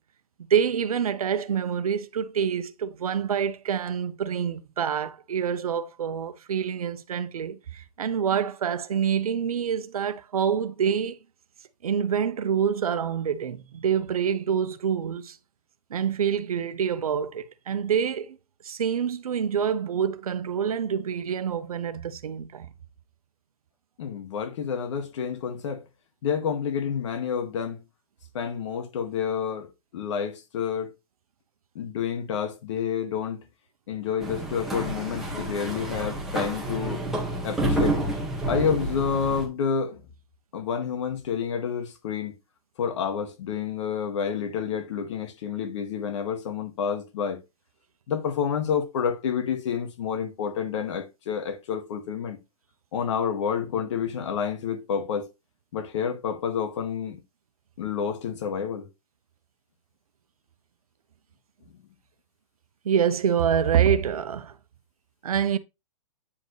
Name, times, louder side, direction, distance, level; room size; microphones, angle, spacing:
voice 1, 0.5-11.2 11.8-15.4 15.9-18.4 18.6-22.7 62.8-64.5 65.2-65.6, right 8 dB, 80° right, 1.0 m, -26 dB
voice 2, 24.0-25.8 26.2-27.8 28.3-29.7 29.9-30.9 31.8-33.4 33.9-37.0 37.4-38.0 38.5-40.0 40.5-42.4 42.8-47.4 48.1-52.4 52.9-55.3 55.7-57.2 57.8-58.9, left 7 dB, 55° left, 2.1 m, -29 dB
sound 1, 34.2-39.4, right 1 dB, ahead, 1.9 m, -29 dB
9.6 x 5.0 x 3.3 m
hypercardioid pair, 150°, 18 cm